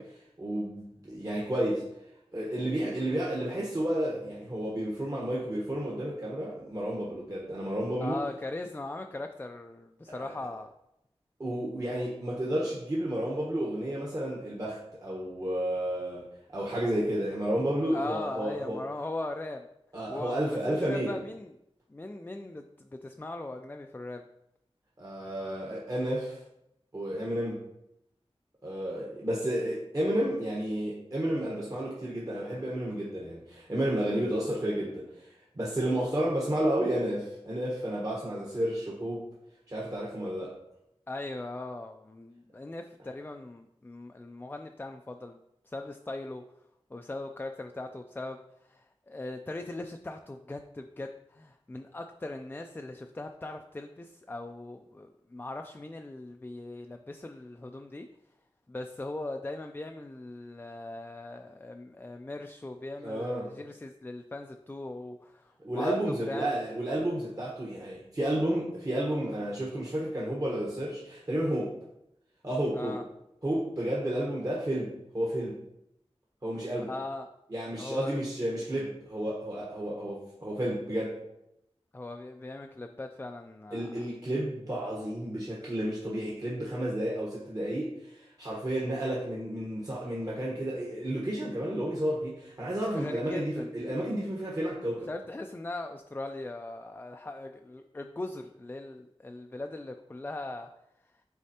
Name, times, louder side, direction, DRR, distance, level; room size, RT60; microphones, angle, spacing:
voice 1, 0.0-1.8 2.3-8.2 10.1-10.3 11.4-18.8 19.9-21.2 25.0-26.4 26.9-27.6 28.6-39.3 39.7-40.5 63.0-63.5 65.6-71.7 72.4-72.9 73.4-75.6 76.4-76.9 77.5-81.2 83.7-95.1, right 1 dB, 35° right, -5 dB, 1.2 m, -31 dB
voice 2, 8.0-10.7 17.9-19.7 20.1-21.5 21.9-24.2 41.1-45.4 45.7-46.4 46.9-58.1 58.7-66.6 72.7-73.0 76.8-77.3 77.8-78.2 81.9-84.1 92.9-93.7 95.1-100.7, left 2 dB, 20° left, 5 dB, 0.3 m, -39 dB
8.1 x 4.3 x 2.8 m, 0.83 s
wide cardioid pair, 75°, 11 cm